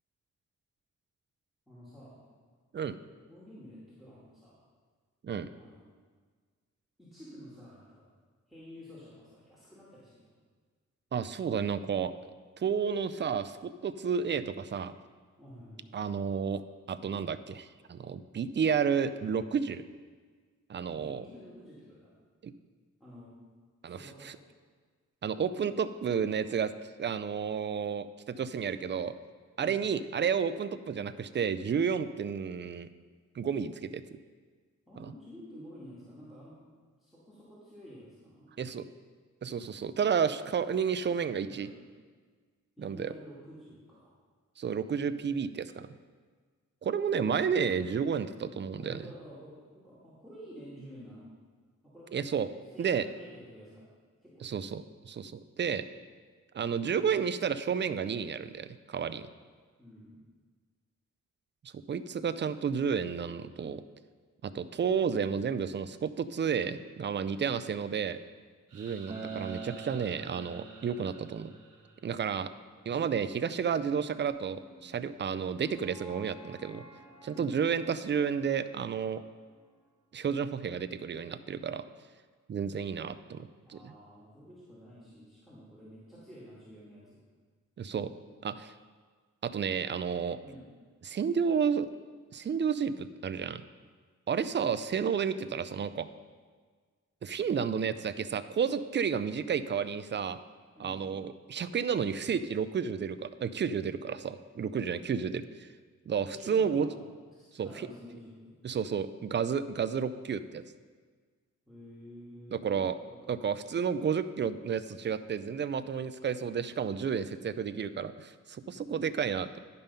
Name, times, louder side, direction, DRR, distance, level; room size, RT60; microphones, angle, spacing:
voice 1, 1.7-2.2 3.3-4.6 5.5-5.9 7.0-8.1 8.5-10.3 12.6-12.8 15.4-15.9 20.9-22.1 23.0-23.3 23.8-24.3 29.6-29.8 34.9-36.6 37.0-38.5 40.6-40.9 41.4-42.0 42.8-44.1 47.7-48.0 48.2-51.3 51.8-53.9 54.2-54.7 59.8-60.2 72.9-73.3 77.3-77.5 83.7-87.2 90.4-90.7 100.7-101.0 106.2-108.5 111.7-113.3 118.7-119.0, equal, ahead, -8 dB, 2.2 m, -51 dB
voice 2, 11.1-12.1 12.6-14.9 15.9-16.6 16.9-19.8 20.7-21.2 22.4-22.5 23.8-24.0 24.2-24.3 25.2-26.7 27.0-29.1 29.6-32.9 33.4-34.0 38.6-38.8 39.4-41.7 42.8-43.1 44.6-45.9 46.8-49.0 52.1-52.5 52.8-53.1 54.4-55.8 56.5-59.3 61.6-63.8 64.4-68.2 68.7-71.5 72.0-72.5 72.9-76.8 77.2-79.2 80.1-81.8 82.5-83.9 87.8-88.1 88.4-88.7 89.4-90.4 91.1-91.9 92.3-93.6 94.3-96.1 97.2-100.4 100.8-105.7 106.1-106.9 107.5-107.7 108.6-110.6 112.6-112.9 113.3-119.6, right 7 dB, 35° right, 12 dB, 0.4 m, -31 dB
sound 1, 68.7-72.5, right 4 dB, 85° right, 1.3 m, -53 dB
Acoustic guitar, 69.1-74.3, right 4 dB, 15° right, 1.2 m, -46 dB
sound 2, 74.3-80.4, equal, 20° left, 2.2 m, -56 dB
10.5 x 5.4 x 5.5 m, 1.5 s
wide cardioid pair, 100°, 31 cm